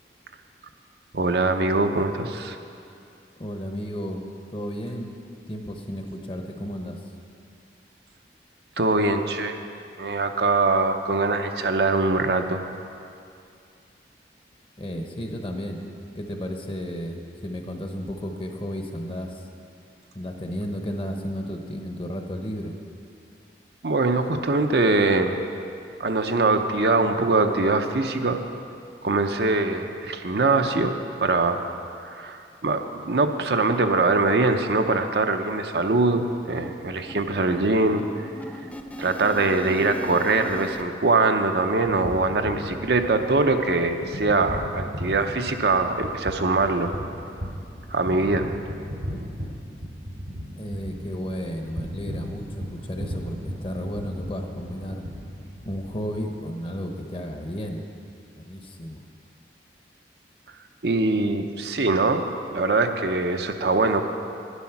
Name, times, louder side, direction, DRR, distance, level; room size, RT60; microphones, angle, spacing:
voice 1, 1.1-2.6 8.8-9.6 10.0-12.6 23.8-25.4 26.0-28.4 29.0-30.9 31.2-31.6 32.0-38.0 39.0-46.9 47.9-48.5 60.8-62.3 62.5-64.0, right 3 dB, 65° right, 6 dB, 0.7 m, -22 dB
voice 2, 3.4-4.2 4.5-5.1 5.5-7.0 14.8-15.8 16.1-19.4 20.1-22.8 50.6-55.0 55.6-57.8 58.3-59.0, equal, 30° left, 3 dB, 1.0 m, -33 dB
sound 1, 35.7-40.8, left 1 dB, 10° left, 0.5 m, -40 dB
sound 2, 41.9-56.3, equal, 85° right, 2.1 m, -36 dB
11.5 x 10.5 x 5.9 m, 2.5 s
head